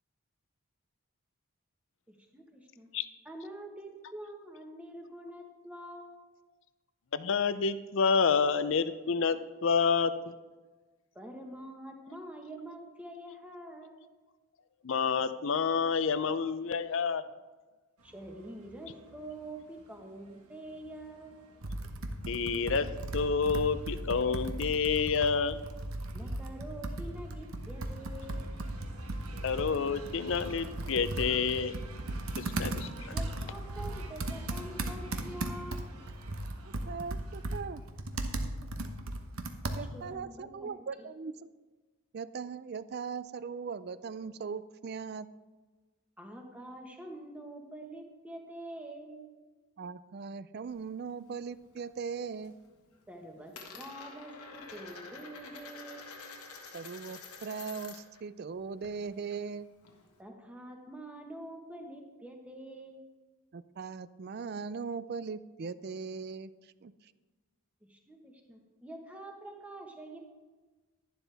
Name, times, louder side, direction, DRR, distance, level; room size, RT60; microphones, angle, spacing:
voice 1, 2.1-2.9 3.2-6.2 11.1-14.0 18.0-21.3 26.1-28.5 33.1-35.9 39.9-40.7 41.0-41.1 46.2-49.3 53.1-56.2 60.2-63.1 67.9-70.2, right 1 dB, 5° right, 2 dB, 1.2 m, -46 dB
voice 2, 7.1-10.3 14.8-17.2 22.3-22.9 23.1-25.6 29.4-31.7 32.4-33.1, left 5 dB, 60° left, 13 dB, 0.5 m, -29 dB
sound 1, 18.0-37.6, right 2 dB, 85° right, 1.4 m, -52 dB
Computer keyboard, 21.6-40.1, right 1 dB, 65° right, 1.0 m, -37 dB
voice 3, 36.6-37.8 39.7-41.5 42.1-45.3 49.8-52.5 56.7-59.7 63.5-66.9, right 5 dB, 45° right, 16 dB, 0.4 m, -39 dB
Coin (dropping), 50.7-51.8 52.2-52.7 52.9-58.2 58.5-60.2, left 4 dB, 90° left, 1.5 m, -49 dB
12.0 x 11.0 x 3.4 m, 1.3 s
head